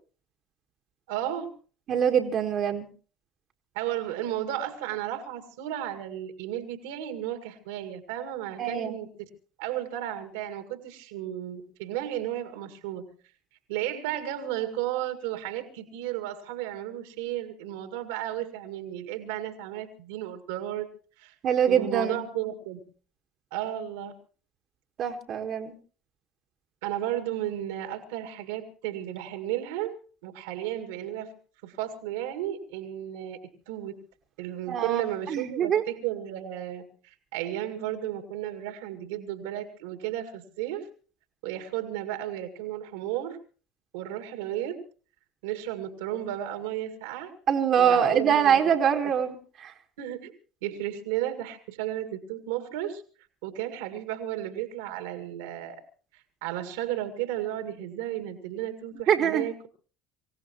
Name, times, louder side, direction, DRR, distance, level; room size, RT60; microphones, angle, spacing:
voice 1, 1.1-1.5 3.7-9.1 9.6-13.1 13.7-20.9 21.2-21.3 21.7-22.8 23.5-24.1 26.8-30.0 30.2-31.3 31.6-33.4 33.7-33.9 34.4-40.9 41.4-43.4 43.9-44.8 45.4-47.3 47.7-48.8 50.0-50.3 50.6-53.0 53.4-55.8 56.1-59.7, right 12 dB, 80° right, 9 dB, 2.0 m, -33 dB
voice 2, 1.9-2.8 8.6-9.0 21.4-22.2 25.0-25.7 34.7-35.0 35.3-35.8 47.5-49.7 59.1-59.5, right 8 dB, 50° right, 4 dB, 1.5 m, -24 dB
25.0 x 16.0 x 3.0 m, 0.39 s
hypercardioid pair, 65°, 0 cm